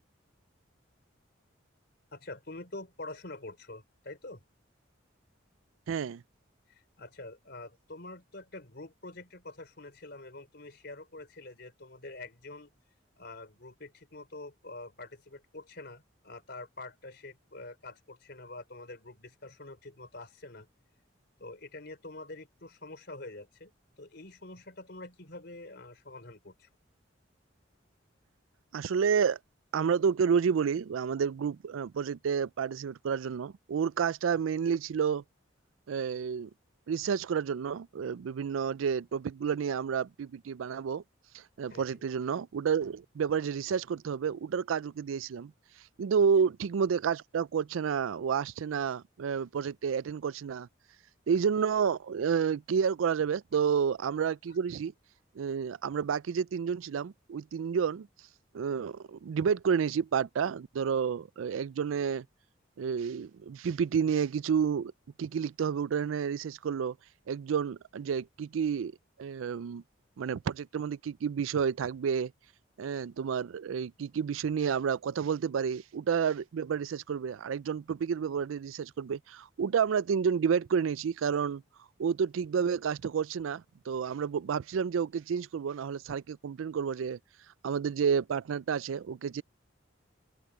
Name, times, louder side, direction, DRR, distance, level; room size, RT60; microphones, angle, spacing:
voice 1, 2.1-4.4 6.7-12.7 13.2-20.7 21.4-23.7 24.0-26.7 34.3-34.4 41.7-42.0 53.5-53.6, left 2 dB, 55° left, 4.3 m, -46 dB
voice 2, 5.9-6.2 28.7-29.4 29.7-35.2 35.9-36.5 36.9-41.0 41.6-45.5 46.0-50.7 51.3-54.9 55.4-58.1 58.5-62.2 62.8-64.9 65.2-66.9 67.3-68.9 69.2-69.8 70.2-72.3 72.8-81.6 82.0-87.2 87.6-89.4, right 7 dB, 90° right, 0.4 m, -30 dB
open air
head